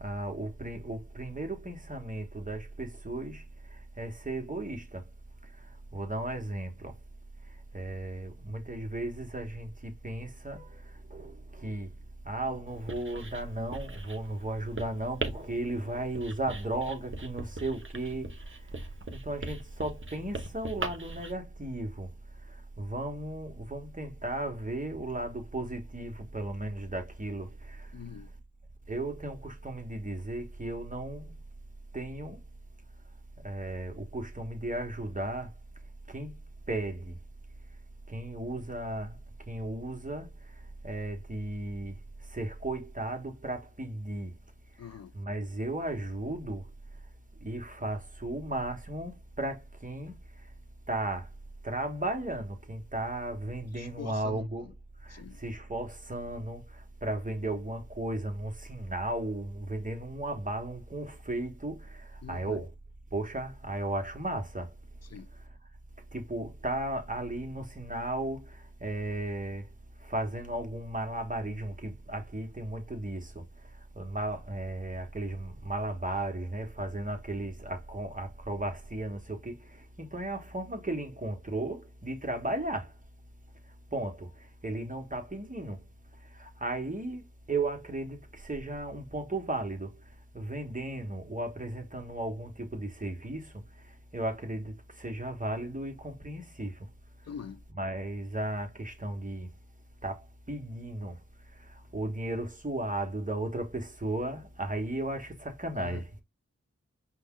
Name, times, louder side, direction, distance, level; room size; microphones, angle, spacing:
voice 1, 0.0-3.4 4.0-5.0 5.9-6.9 7.7-9.7 10.0-10.7 11.1-11.3 11.6-11.9 12.3-18.3 19.2-22.1 22.8-27.5 28.9-31.3 31.9-32.4 33.4-35.5 36.1-36.3 36.7-37.1 38.1-39.1 39.5-40.3 40.8-41.9 42.3-44.3 45.1-46.6 47.4-50.1 50.9-51.2 51.6-54.6 55.4-56.6 57.0-61.8 62.3-62.7 63.1-64.7 66.1-68.4 68.8-69.6 70.1-73.2 74.0-79.5 80.1-82.9 83.9-84.3 84.6-85.8 86.6-87.2 87.5-88.2 88.5-89.9 90.3-93.4 94.1-94.7 95.0-96.7 97.7-99.5 100.0-100.2 100.5-101.1 101.9-106.0, right 1 dB, 25° right, 1.4 m, -35 dB
Writing, 12.7-21.3, right 3 dB, 45° right, 1.1 m, -40 dB
voice 2, 27.9-28.3 44.8-45.1 53.7-54.7 55.1-55.4 62.2-62.7 65.1-65.3 97.3-97.6 105.7-106.0, left 8 dB, 60° left, 0.4 m, -44 dB
5.2 x 2.3 x 3.7 m
cardioid pair, 45°, 29 cm